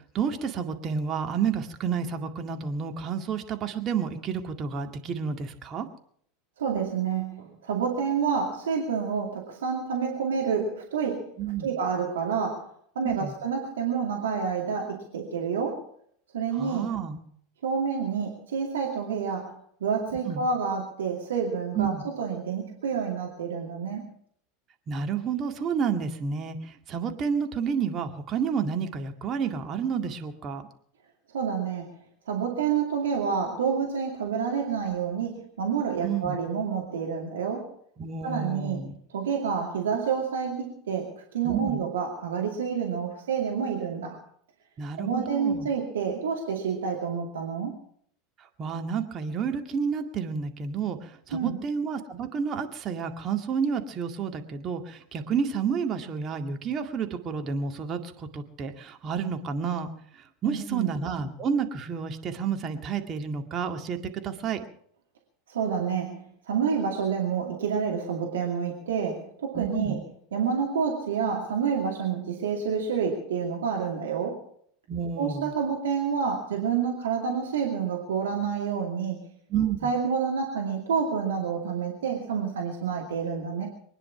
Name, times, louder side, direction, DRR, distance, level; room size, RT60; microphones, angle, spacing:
voice 1, 0.1-5.9 11.4-11.7 13.0-13.3 16.6-17.2 20.2-20.4 21.7-22.0 24.9-30.6 36.0-36.4 38.0-38.9 41.4-41.8 44.8-45.7 48.6-58.0 58.3-59.9 60.4-64.6 69.5-70.0 74.9-75.5 79.5-79.9, right 6 dB, 35° right, 5 dB, 2.0 m, -30 dB
voice 2, 6.6-11.3 11.6-12.7 13.0-15.8 16.3-16.9 17.6-19.5 19.8-24.1 31.3-31.9 32.3-37.7 38.2-38.8 39.1-44.2 45.0-47.7 51.3-51.6 60.4-60.9 65.5-70.0 70.3-74.4 75.2-79.2 79.8-83.7, right 6 dB, 75° right, 0 dB, 2.5 m, -28 dB
24.0 x 10.0 x 5.9 m, 0.64 s
figure-of-eight pair, 80°, 0 cm